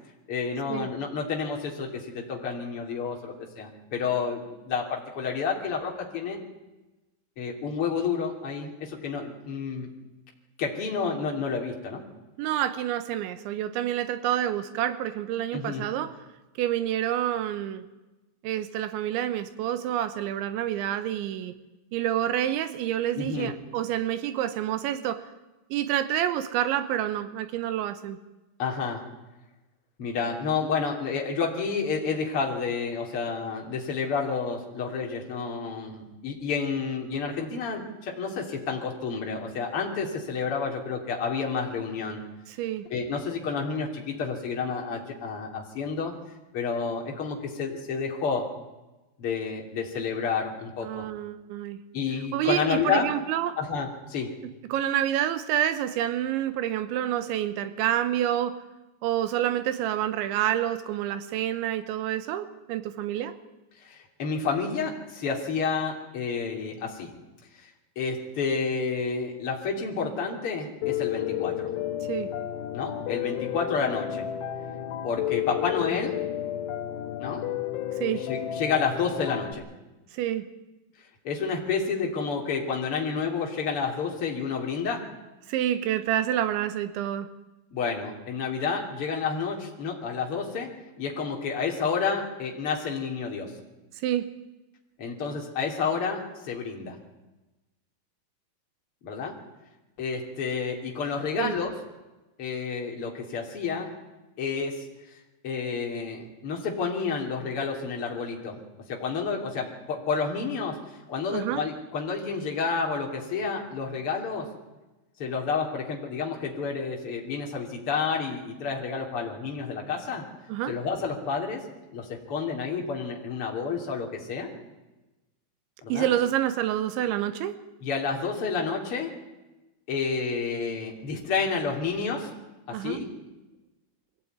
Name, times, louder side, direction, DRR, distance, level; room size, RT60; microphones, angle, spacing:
voice 1, 0.3-6.4 7.4-9.9 10.6-12.0 15.5-15.8 23.1-23.5 28.6-29.0 30.0-42.2 42.9-46.1 46.5-48.4 49.2-51.1 51.9-53.1 53.6-54.3 63.8-67.1 67.6-67.7 67.9-71.7 72.7-74.2 75.0-76.2 77.2-77.4 78.3-79.6 81.2-85.0 87.7-93.5 95.0-97.0 99.0-99.3 100.0-101.7 102.4-103.9 104.4-104.8 105.4-108.6 108.9-110.8 111.1-114.5 115.2-120.2 120.7-121.6 121.9-124.5 125.8-126.1 127.8-129.1 129.9-132.3 132.7-133.1, left 5 dB, 35° left, 0 dB, 3.2 m, -30 dB
voice 2, 12.4-16.1 16.6-17.8 18.4-21.5 21.9-25.2 25.7-28.2 42.5-42.9 50.8-51.8 52.3-53.6 54.7-58.6 59.0-63.3 72.0-72.3 78.0-78.2 80.1-80.5 85.5-87.3 94.0-94.3 101.4-101.5 111.3-111.6 120.5-120.8 125.9-127.6 132.7-133.0, right 11 dB, 80° right, 11 dB, 3.3 m, -28 dB
Piano, 70.8-79.5, left 12 dB, 70° left, 3.0 m, -31 dB
22.5 x 15.5 x 9.4 m, 1.1 s
omnidirectional pair, 5.4 m